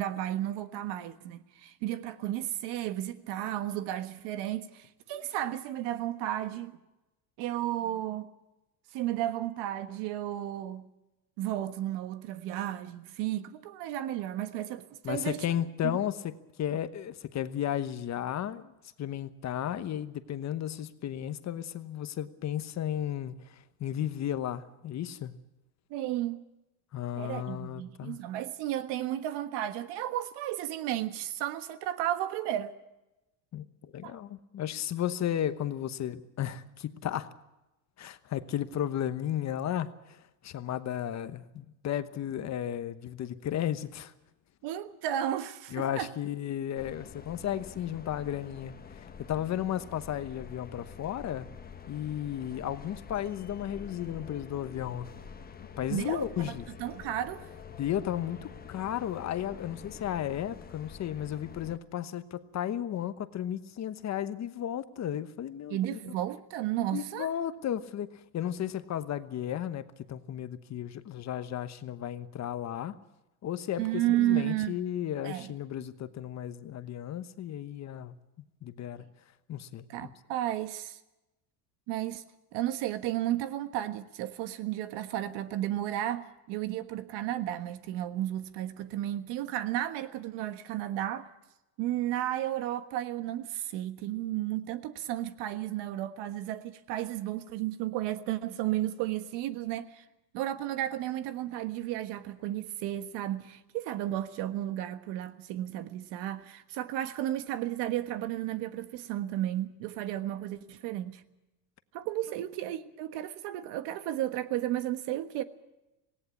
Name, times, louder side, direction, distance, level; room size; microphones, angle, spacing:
voice 1, 0.0-6.8 7.4-8.3 8.9-10.9 11.4-15.4 15.8-16.0 25.9-26.4 27.2-32.7 34.0-34.2 44.6-46.1 55.9-57.4 65.7-67.3 73.8-74.8 75.2-75.5 79.9-81.0 81.9-82.2 82.5-91.3 91.8-100.0 100.3-111.2 111.9-115.4, right 13 dB, 65° right, 1.5 m, -33 dB
voice 2, 15.0-18.7 19.0-25.4 26.9-28.2 33.5-37.3 38.0-44.1 45.7-51.5 51.9-55.1 55.8-56.7 57.8-66.0 66.9-73.0 73.4-78.2 78.6-79.0 79.5-80.1, left 10 dB, 35° left, 1.0 m, -34 dB
sound 1, 46.8-61.8, left 6 dB, 20° left, 1.3 m, -47 dB
sound 2, 53.7-61.7, left 13 dB, 65° left, 2.5 m, -56 dB
18.5 x 17.5 x 8.4 m
supercardioid pair, 120°, 45 cm